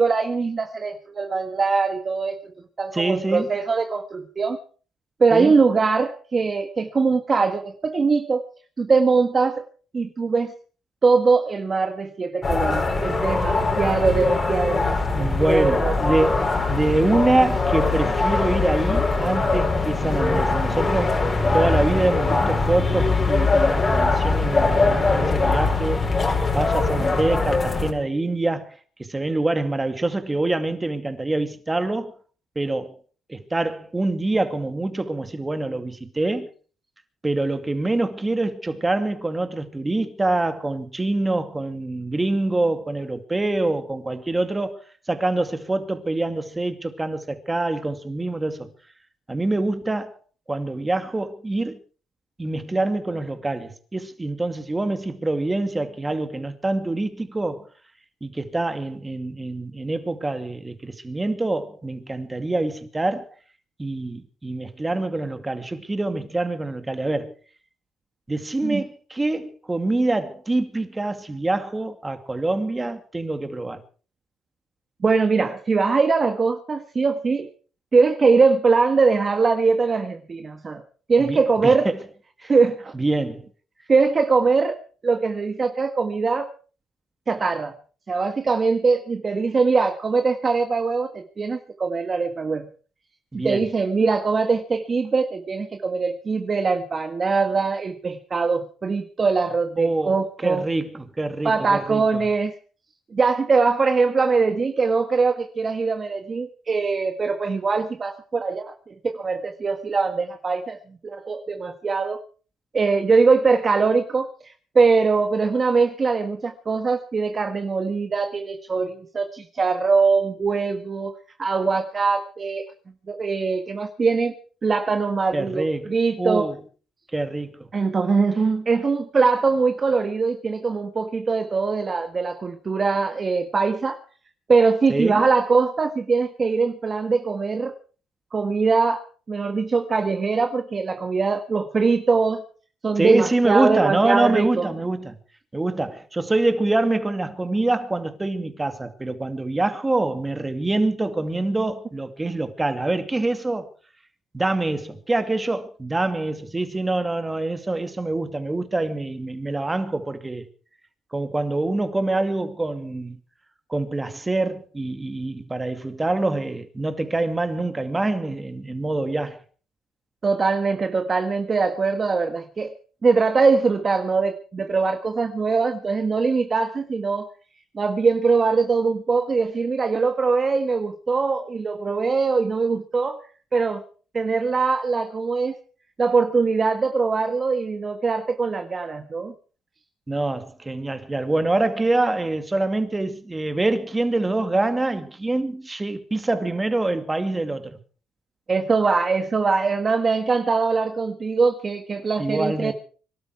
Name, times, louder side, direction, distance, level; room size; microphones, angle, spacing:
voice 1, 0.0-2.5 2.8-4.6 5.2-8.4 8.8-9.6 9.9-10.5 11.0-16.2 68.6-68.8 75.0-77.5 77.9-80.8 81.1-81.9 82.5-82.9 83.9-84.8 85.0-86.5 87.3-87.7 88.1-92.7 93.3-100.6 101.4-102.5 103.1-110.8 111.0-112.2 112.7-121.1 121.4-122.6 123.1-124.3 124.6-126.5 127.7-134.0 134.5-137.7 138.3-142.4 142.8-144.7 170.2-172.7 173.0-177.3 177.7-183.2 183.5-183.8 184.1-185.6 186.0-189.3 198.5-202.7, right 4 dB, 35° right, 1.5 m, -22 dB
voice 2, 2.9-3.5 5.3-5.5 15.1-21.2 21.5-26.1 26.5-32.1 32.6-32.9 33.3-36.5 37.2-44.8 45.1-48.7 49.3-50.2 50.5-51.8 52.4-57.7 58.2-63.3 63.8-67.3 68.3-73.8 81.2-82.0 82.4-82.5 82.9-83.4 93.3-93.7 99.8-102.0 125.3-126.6 127.1-127.7 134.9-135.2 143.0-145.2 145.5-153.7 154.3-160.5 161.1-163.2 163.7-169.4 190.1-197.8 202.2-202.7, right 2 dB, 20° right, 2.3 m, -25 dB
sound 1, 12.4-27.9, left 3 dB, 30° left, 4.4 m, -22 dB
23.5 x 12.5 x 4.7 m
cardioid pair, 90°, 0 cm